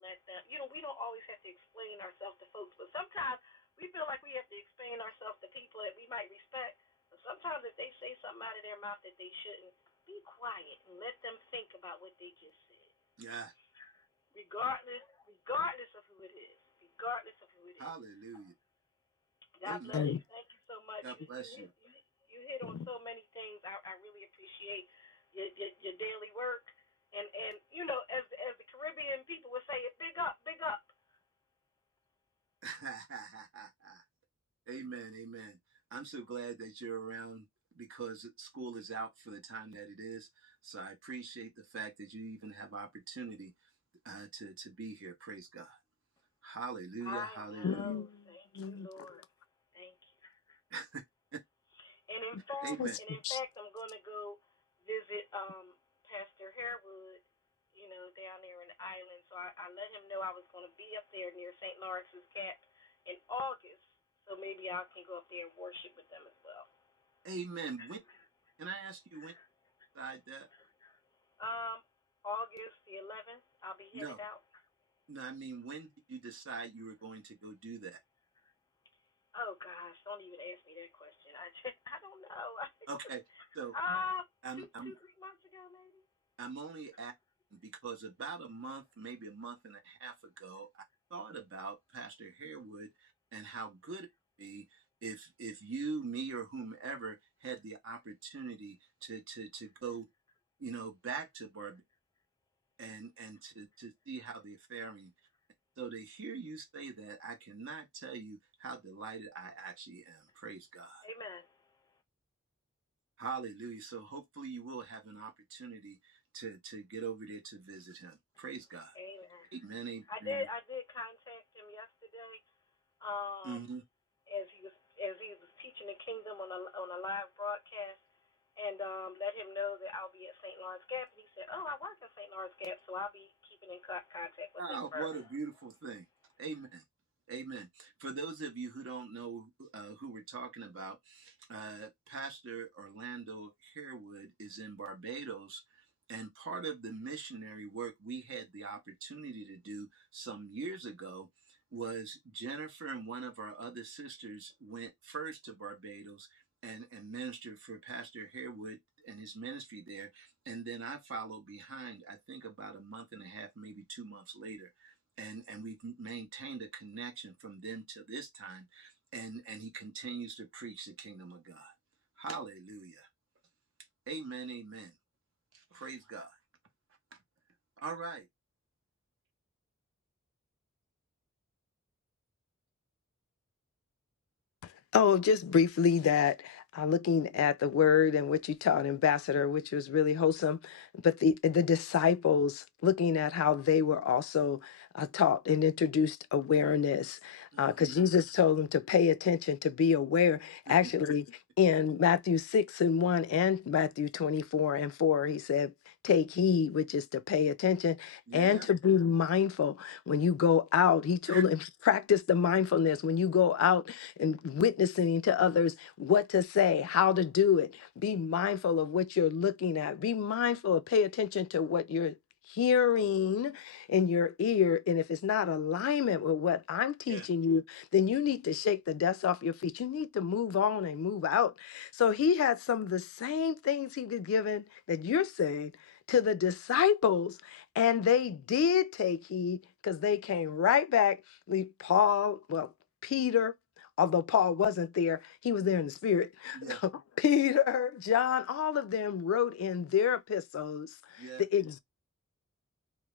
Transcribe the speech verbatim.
let them, you know, we don't always have to explain ourselves to folks, but sometimes we feel like we have to explain ourselves to people that we might respect. But sometimes if they say something out of their mouth that they shouldn't, be quiet and let them think about what they just said. Yeah. Regardless, regardless of who it is. Regardless of who it is. Hallelujah. God bless you. Thank you so much. God bless you. You, you, you hit on so many things. I, I really appreciate your, your, your daily work. And, and you know, as as the Caribbean people would say, big up, big up. Amen, amen. I'm so glad that you're around because school is out for the time that it is. So I appreciate the fact that you even have opportunity uh, to, to be here. Praise God. Hallelujah, I hallelujah. Know. Thank you, Lord. Thank you. and in fact, amen. and in fact, I'm going to go visit um, Pastor Harewood, you know, down there in the island. So I, I let him know I was going to be up there near Saint Lawrence's Gap in August. So maybe I can go up there and worship with them as well. Amen. When, can I ask you when you decide that? Um, August the eleventh. I'll be headed no. out. No, I mean, when did you decide you were going to go do that? Oh gosh, don't even ask me that question. I just, I don't know. Okay, so uh, I'm, two, I'm, two, three months ago, maybe. I'm only asking because about a month, maybe a month and a half ago, I thought about Pastor Harewood and how good it would be if if you, me, or whomever had the opportunity to to to go, you know, back to Barbados and and to to see how they're faring. So to hear you say that, I cannot tell you how delighted I actually am. Praise God. Amen. Hallelujah. So hopefully you will have an opportunity to, to get over there to visit him. Praise God. Amen. Amen. Amen. I did I did contact him yesterday um, mm-hmm. as he was as he was teaching the kingdom on a on a live broadcast, and um, let him know that I'll be at Saint Lawrence Gap. And he said, "Oh, I work at Saint Lawrence Gap, so I'll be keeping in contact with him." Oh, what a beautiful thing. Amen. Amen. For those of you who don't know uh, who we're talking about, uh, Pastor Orlando Harewood is in Barbados, and part of the missionary work we had the opportunity to do some years ago was Jennifer and one of our other sisters went first to Barbados and, and ministered for Pastor Harewood and his ministry there. And then I followed behind, I think about a month and a half, maybe two months later. And and we've maintained a connection from then to this time. And, and he continues to preach the kingdom of God. Hallelujah. Amen, amen. Praise God. All right. Oh, just briefly that uh, looking at the word and what you taught, Ambassador, which was really wholesome, but the the disciples, looking at how they were also uh, taught and introduced awareness, because uh, Jesus told them to pay attention, to be aware. Actually, in Matthew six and one and Matthew twenty-four and four, he said, take heed, which is to pay attention and yeah. to be mindful. When you go out, he told them, practice the mindfulness. When you go out and witnessing to others, what to say, how to do it, be mindful of what you're looking at. Be mindful of, pay attention to what you're hearing in your ear. And if it's not alignment with what I'm teaching you, then you need to shake the dust off your feet. You need to move on and move out. So he had some of the same things he was given that you're saying to the disciples, and they did take heed because they came right back. Paul, well, Peter, although Paul wasn't there, he was there in the spirit. Yeah. So Peter, John, all of them wrote in their epistles yeah. the ex-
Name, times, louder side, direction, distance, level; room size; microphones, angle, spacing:
voice 1, 0.0-6.7 7.2-9.7 10.1-12.9 13.8-14.0 14.3-16.6 17.0-17.9 19.6-22.0 22.3-26.6 27.1-30.8 47.0-49.2 49.7-50.6 51.8-54.4 54.9-55.8 56.0-57.2 57.7-63.8 64.3-66.7 67.8-67.9 69.2-69.5 70.8-71.0 71.4-71.8 72.2-74.4 79.3-82.7 83.7-84.2 84.6-86.0 111.0-111.5 119.0-119.5 120.1-122.4 123.0-123.7 124.3-128.0 128.6-135.1, left 3 dB, 20° left, 0.5 m, -42 dB
voice 2, 13.2-13.5 17.8-18.5 19.6-20.1 21.0-21.7 32.6-34.0 34.7-35.6 35.9-37.5 37.7-43.5 44.0-45.8 46.4-47.9 50.7-51.0 52.6-53.0 67.2-68.0 68.6-69.3 69.9-70.5 73.9-74.2 75.1-78.0 82.9-83.2 83.5-83.7 84.4-84.9 86.4-87.1 87.5-90.8 91.1-94.1 94.4-98.8 99.1-100.1 100.6-101.8 102.8-105.1 105.8-111.1 113.2-119.0 119.5-120.5 123.4-123.8 134.6-136.1 136.4-136.8 137.3-145.8 146.1-151.3 151.7-171.7 172.2-173.1 174.1-174.9 175.5-176.4 177.8-178.3 197.5-197.9 200.7-200.8 208.3-208.7 211.3-211.4 227.1-227.3 246.5-246.8 251.2-251.4, right 5 dB, 65° right, 0.8 m, -43 dB
voice 3, 47.6-48.1 48.6-48.9 52.8-52.9 53.2-53.4 184.9-201.2 201.6-205.7 206.0-222.1 222.5-235.7 236.1-241.2 241.5-242.7 243.0-243.5 244.0-246.7 247.2-250.9 251.4-251.8, left 8 dB, 80° left, 0.3 m, -27 dB
2.3 x 2.0 x 3.0 m
head